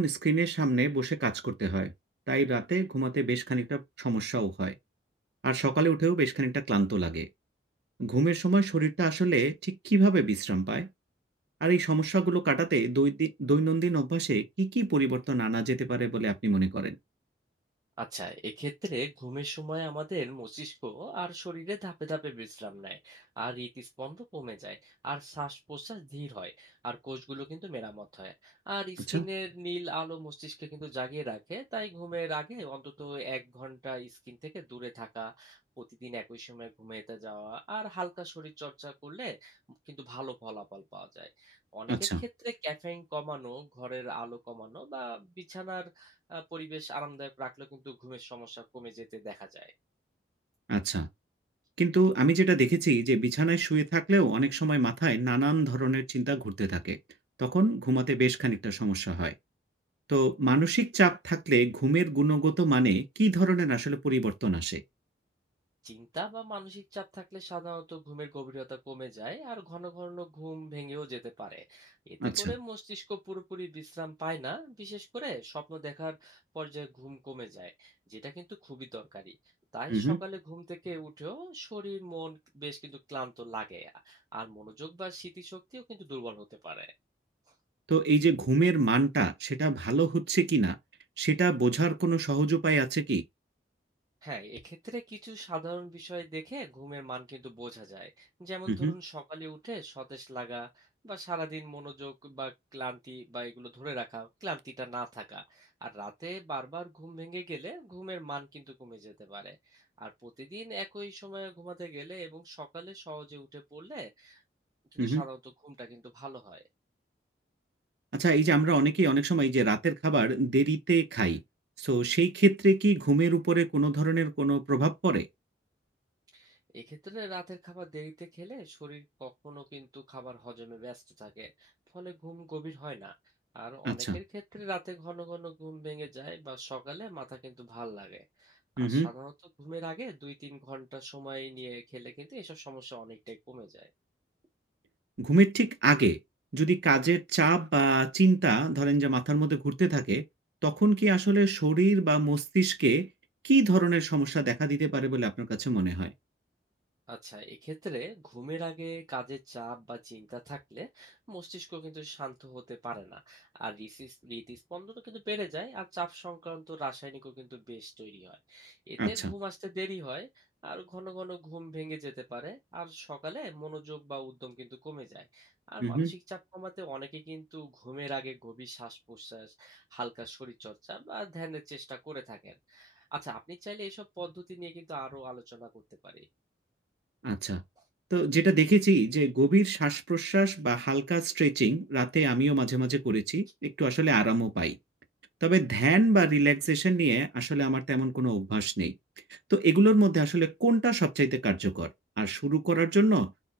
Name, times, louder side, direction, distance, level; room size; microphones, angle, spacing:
voice 1, 0.0-1.9 2.3-4.7 5.4-7.3 8.0-10.9 11.6-17.0 29.1-29.2 41.9-42.2 50.7-51.1 51.8-57.0 57.4-59.3 60.1-64.8 72.2-72.5 79.9-80.2 87.9-90.8 91.2-93.2 98.8-98.9 115.0-115.2 118.1-121.4 121.8-125.3 133.8-134.2 138.8-139.1 145.2-146.2 146.5-150.2 150.6-153.1 153.4-156.1 169.0-169.1 175.8-176.1 187.2-187.6 188.1-194.8 195.4-198.9 199.5-201.9 202.2-203.3, right 3 dB, 70° right, 0.7 m, -25 dB
voice 2, 18.0-39.6 39.8-49.7 65.8-79.3 79.7-86.9 87.5-87.6 94.2-114.4 114.9-116.6 126.3-133.1 133.5-139.3 139.6-143.9 157.1-185.7 186.0-186.3, right 2 dB, 20° right, 0.5 m, -41 dB
4.4 x 2.2 x 3.9 m
head